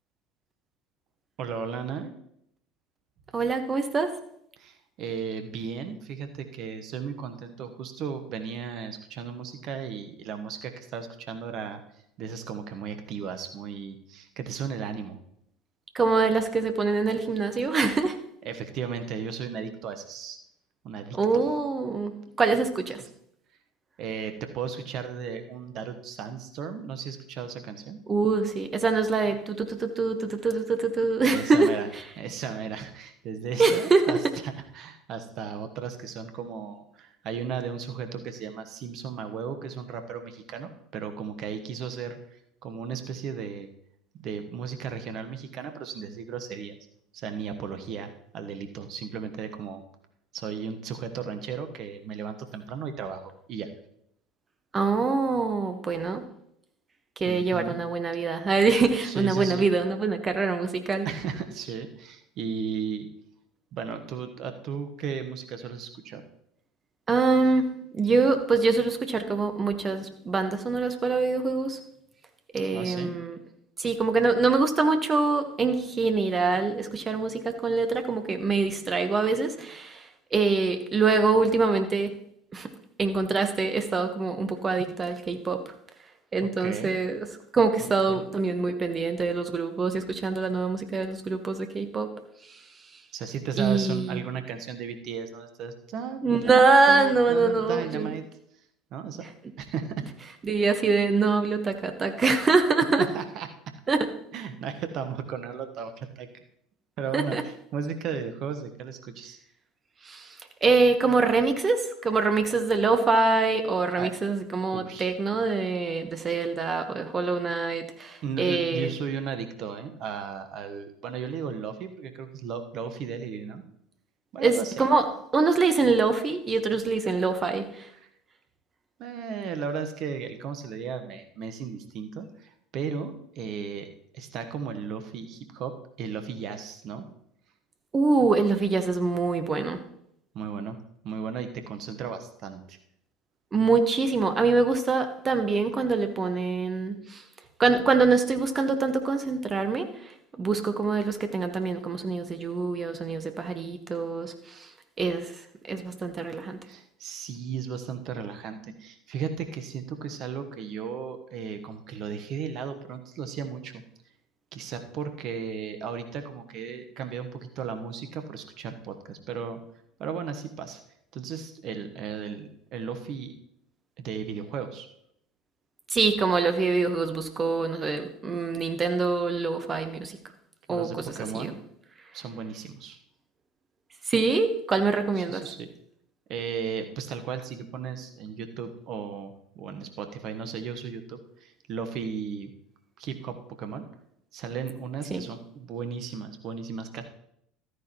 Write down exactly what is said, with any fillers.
Hola, hola Ana. Hola, ¿cómo estás? Eh, bien, fíjate que estoy muy contento. Justo venía escuchando música y, y la música que estaba escuchando era de esas como que muy activas, muy que te suben el ánimo. Como de las que se ponen en el gimnasio. Efectivamente, yo soy un adicto a esas, un adicto. Oh, ¿cuáles escuchas? Eh, te puedo escuchar de un Darude Sandstorm, no sé si has escuchado esa canción. Uh, sí, esa no es la de tu tu tu tu tu tu tu tu tu tu tu. Esa mera, esa mera. Desde esa hasta, hasta otras que son como... Hay una de un sujeto que se llama Simpson Magüevo, que es un rapero mexicano, pero como que ahí quiso hacer como una especie de, de música regional mexicana, pero sin decir groserías. O sea, ni apología al delito, simplemente de como soy un sujeto ranchero que me levanto temprano y trabajo, y ya. Oh, bueno, quiere llevar Ujú. una buena vida. Sí, Una sí, buena sí. vida, una buena carrera musical. Sí. Y bueno, ¿tú, a tú qué música sueles escuchar? Am, yo, pues yo suelo escuchar como muchas bandas sonoras para videojuegos. Ah, sí. Em, sí, como que no, no me gusta mucho en general escuchar música con letra, como que me distraigo a veces. Eh, luego, últimamente, en contraste, he estado como un poco adicta al K-pop. Ok, Entonces, como que he ok. estado también muy pendiente de los grupos y escuchando la nueva música de los grupos de K-pop. O sea, si te sabes un- Y alguna canción de B T S, ¿no? Estás ta, ta, no, ta, no, no, ta, no. Yo Dynamite, ¿no? Esa. diría así de no hablo taca taca. No, yo tampoco no lo toco, ataque. Pero bueno, música de videojuegos, ¿de qué la escuchas? Eh, como remixes, como remixes de lo-fi o Ah, remixes así como uy. techno de, de Zelda o de Hollow Knight. No, yo, yo Eh, soy un adicto, ¿eh? A- al, bueno, yo le digo Lofi porque creo que es low, low fidelity, ¿no? Bueno, algo es así. como, unos le dicen lo-fi y otros le dicen lo-fi. Eh, la verdad es que el cómo se le diga me, me es indistinto, pero eh, está como el lofi hip hop y el lofi jazz, ¿no? Uh, el lo-fi jazz es muy bueno. Muy bueno, muy bueno y te concentra bastante. Muchísimo. A mí me gusta también cuando le ponen, cuando, cuando no estoy buscando tanto concentrarme, busco como de los que tengan también como sonidos de lluvia o sonidos de pajaritos. Es, es bastante relajante. Sí, es bastante relajante. Fíjate que siento que es algo que yo eh, como que lo dejé de lado, pero antes lo hacía mucho. Quizá porque ahorita como que he cambiado un poquito la música por escuchar podcast, pero, pero bueno, así pasa. Entonces, el, el, el lofi de videojuegos. Sí, como lo de videojuegos busco, no sé, mm, Nintendo Lo-Fi Music Los o de cosas así. Pokémon son buenísimos. ¿Sí? ¿Cuál me Sí, sí, recomiendas? sí. Eh, pues tal cual, si que pones en YouTube o, o en Spotify, no sé, yo uso YouTube, Lofi Hip Hop Pokémon, salen unas que son Sí. buenísimas, buenísimas.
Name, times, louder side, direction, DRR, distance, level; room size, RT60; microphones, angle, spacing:
voice 1, 1.4-2.1 4.6-11.8 12.2-15.2 18.4-20.4 20.8-21.2 24.0-28.0 31.3-31.9 32.2-34.2 34.4-42.2 42.6-43.7 44.1-46.8 47.1-49.8 50.3-53.7 57.2-57.8 59.0-59.6 61.0-63.1 63.7-66.2 72.7-73.2 84.8-84.9 86.6-86.9 88.1-88.2 93.1-98.2 98.9-99.3 99.6-100.1 103.0-103.5 104.3-106.3 107.0-109.4 114.0-114.1 114.7-115.1 117.1-117.2 118.2-123.6 124.3-124.7 128.0-128.1 129.0-133.9 134.1-137.1 140.3-140.8 141.0-142.8 156.7-163.8 164.5-169.6 170.0-170.8 171.1-173.4 174.0-174.9 180.7-181.6 182.1-183.0 185.1-185.7 186.3-192.5 193.0-193.9 194.3-197.0, right 7 dB, 50° right, 8 dB, 1.2 m, -35 dB
voice 2, 3.3-4.2 15.9-18.2 21.1-23.0 28.1-31.7 33.6-34.2 54.7-56.3 57.2-61.1 67.1-71.8 72.5-73.4 73.8-80.0 80.3-82.1 82.5-82.7 83.0-85.6 86.3-87.3 87.5-92.1 93.6-94.2 96.2-98.1 100.5-103.1 103.9-104.1 107.1-107.4 110.0-110.3 110.6-118.9 124.4-125.1 125.3-127.9 137.9-139.8 143.5-147.2 147.6-149.9 150.4-154.7 155.0-155.3 155.7-156.6 175.9-180.2 180.7-181.5 184.1-185.4 195.1-195.2, right 4 dB, 25° right, 7 dB, 1.3 m, -24 dB
13.5 x 9.6 x 3.1 m, 0.73 s
figure-of-eight pair, 65°, 0 cm